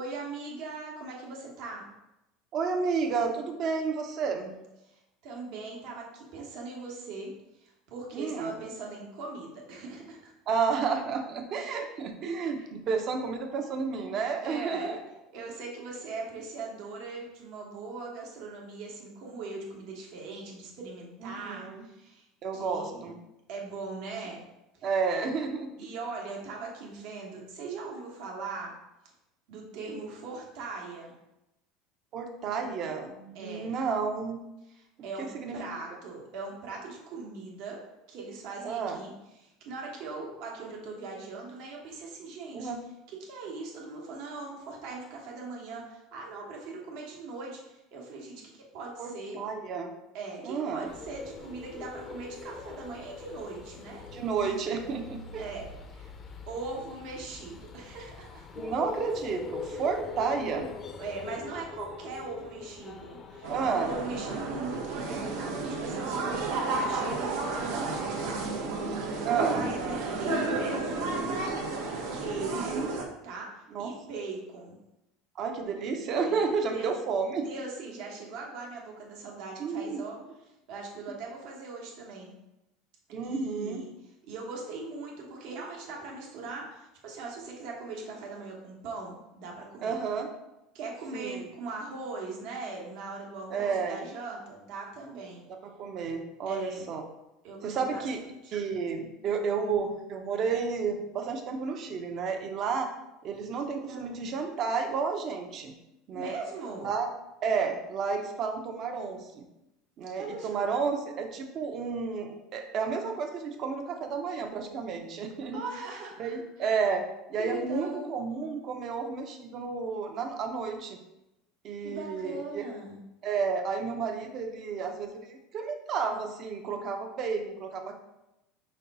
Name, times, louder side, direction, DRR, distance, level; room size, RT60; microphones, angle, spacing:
voice 1, 0.0-1.8 4.8-4.9 5.2-7.3 7.6-10.3 11.6-11.9 12.2-12.5 14.4-14.9 15.3-22.3 22.5-23.1 23.5-24.4 24.7-24.9 25.8-28.7 29.5-31.1 33.3-33.7 34.7-37.8 38.1-39.1 39.4-42.7 43.2-49.4 50.1-54.0 55.4-56.1 56.5-58.6 59.7-59.8 61.0-68.5 69.2-71.5 72.1-72.9 73.2-73.5 73.8-74.7 75.7-75.8 76.2-77.0 77.4-80.2 80.7-82.3 83.2-83.9 84.3-90.0 90.7-95.4 96.5-96.8 97.4-98.1 98.4-98.6 103.8-104.3 106.1-106.9 110.2-110.7 115.5-116.3 117.4-118.1 121.8-123.0, right 3 dB, 65° right, -1 dB, 1.1 m, -40 dB
voice 2, 2.5-4.6 8.1-8.5 10.5-15.0 21.2-21.8 22.4-23.2 24.8-25.7 32.1-34.4 35.2-35.6 38.6-39.0 42.5-42.8 49.0-50.0 50.4-50.9 54.1-55.4 58.5-60.7 63.5-63.9 69.2-69.6 72.5-72.9 73.7-73.9 75.4-77.5 79.6-80.1 83.1-83.9 89.8-90.3 91.1-91.5 93.5-94.0 95.5-97.0 97.6-98.2 98.5-102.9 103.2-105.7 106.1-106.4 106.8-107.1 107.4-109.4 110.0-115.6 116.2-117.0 117.3-121.0 121.6-122.7 123.2-128.0, right 5 dB, 50° right, 5 dB, 0.7 m, -31 dB
sound 1, 50.9-64.2, left 4 dB, 35° left, 0.5 m, -43 dB
sound 2, 63.4-73.0, right 3 dB, 85° right, 0.8 m, -32 dB
5.3 x 2.3 x 4.0 m, 0.91 s
supercardioid pair, 110°, 0 cm